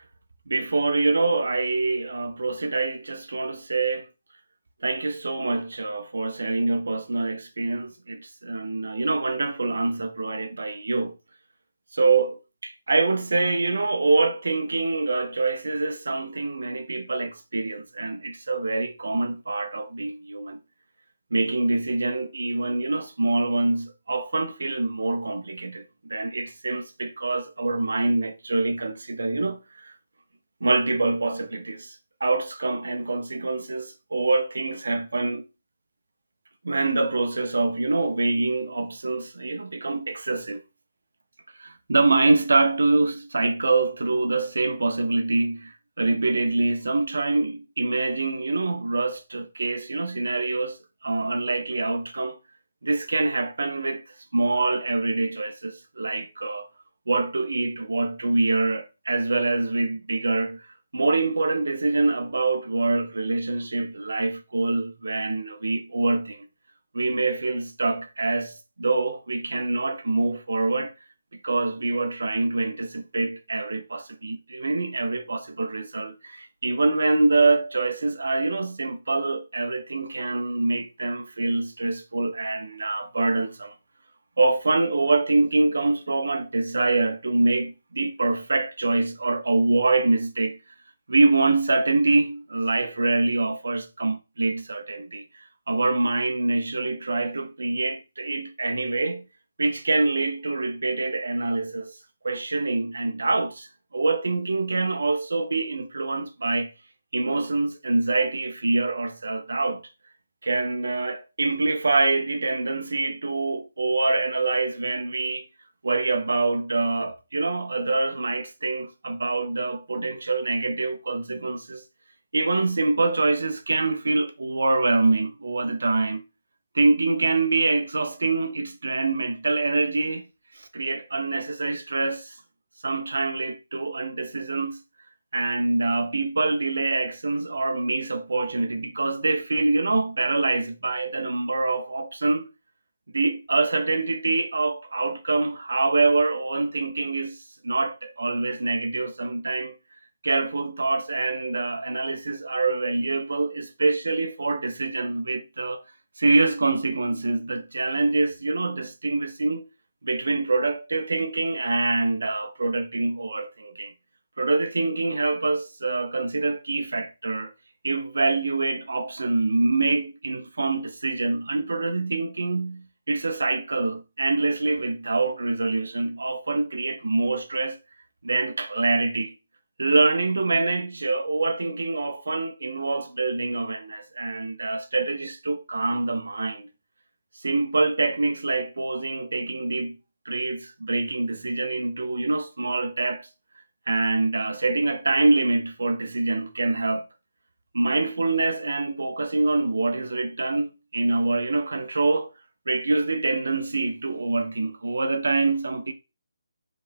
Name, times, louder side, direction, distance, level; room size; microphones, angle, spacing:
voice 1, 0.5-4.1 4.8-11.2 11.9-20.6 21.3-29.9 30.6-32.0 32.2-35.4 36.6-40.6 41.6-52.4 52.8-54.0 54.3-56.7 57.1-60.7 60.9-66.5 66.9-70.9 71.4-83.7 84.4-90.6 91.1-99.3 99.6-101.9 102.2-106.7 107.1-109.9 110.4-115.5 115.8-121.8 122.3-126.2 126.7-130.3 130.5-132.4 132.8-134.8 135.3-142.5 143.1-149.7 150.2-155.8 156.2-159.6 160.0-163.9 164.4-167.5 167.8-177.8 178.2-179.3 179.8-186.7 187.4-190.0 190.2-193.3 193.9-197.1 197.7-202.3 202.7-205.9, right 3 dB, 70° right, 0.7 m, -25 dB
4.3 x 3.4 x 3.5 m
figure-of-eight pair, 150°, 0 cm